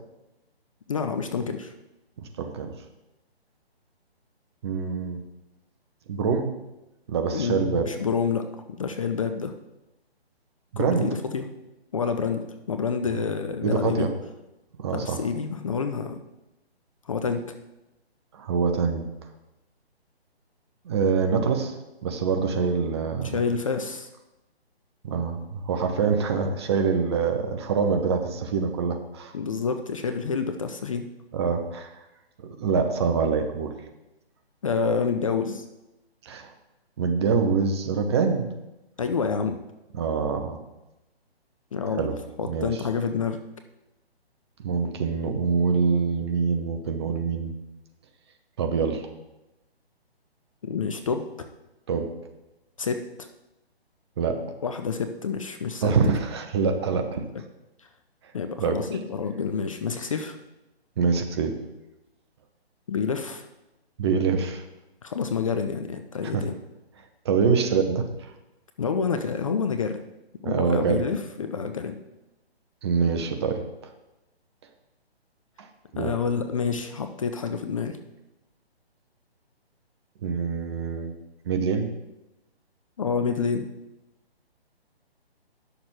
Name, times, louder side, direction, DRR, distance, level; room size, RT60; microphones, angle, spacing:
voice 1, 0.9-1.7 7.3-9.5 10.8-11.5 11.9-14.1 14.9-16.2 17.1-17.5 23.3-24.1 29.3-31.1 34.6-35.6 39.0-39.6 41.7-42.1 42.4-43.4 50.6-51.2 52.8-53.0 54.6-56.1 57.3-57.4 58.3-60.4 62.9-63.5 65.0-66.6 68.8-70.0 70.4-72.0 76.0-78.0 83.0-83.7, left 5 dB, 30° left, 7 dB, 0.5 m, -28 dB
voice 2, 2.4-2.7 4.6-5.2 6.1-6.5 7.1-7.9 10.7-11.1 13.6-14.1 14.8-15.2 18.3-19.0 20.8-21.7 22.0-23.4 25.0-29.3 31.3-31.9 32.6-33.8 36.2-36.5 37.0-38.5 40.0-40.6 41.9-42.1 42.4-42.8 44.6-47.5 48.6-49.1 51.9-52.2 54.2-54.5 55.8-57.2 58.6-58.8 61.0-61.6 64.0-64.6 66.3-66.4 67.2-68.1 70.4-71.0 72.8-73.6 75.6-75.7 75.9-76.2 80.2-81.2 81.4-81.9, right 5 dB, 25° right, 5 dB, 0.7 m, -25 dB
10.0 x 6.7 x 4.5 m, 0.96 s
hypercardioid pair, 150°, 32 cm